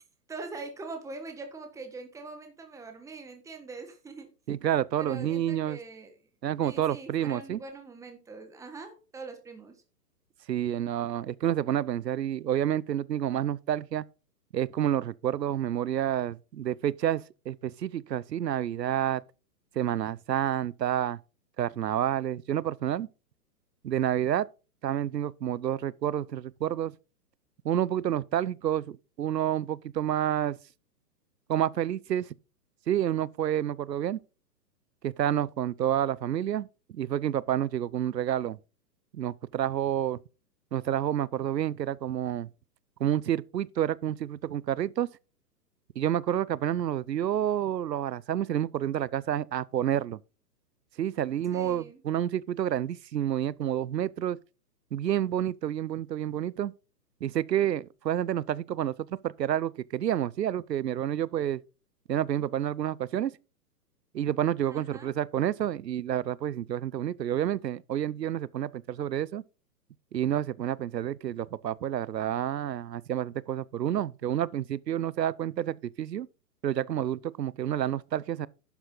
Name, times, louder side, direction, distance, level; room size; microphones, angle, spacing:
voice 1, 0.3-4.3 5.0-6.2 6.6-9.8 51.5-52.0 64.7-65.1, right 3 dB, 5° right, 1.4 m, -43 dB
voice 2, 4.5-5.8 6.4-7.6 10.5-14.0 14.5-19.2 19.8-21.2 21.6-23.1 23.8-24.5 24.8-26.9 27.6-30.6 31.5-32.3 32.9-34.2 35.0-38.6 39.1-40.2 40.7-42.5 43.0-45.1 46.0-50.2 51.0-54.4 54.9-56.7 57.2-61.6 62.1-63.3 64.1-69.4 70.1-76.3 76.6-78.5, right 11 dB, 90° right, 0.7 m, -29 dB
11.5 x 6.9 x 3.9 m
hypercardioid pair, 135°, 48 cm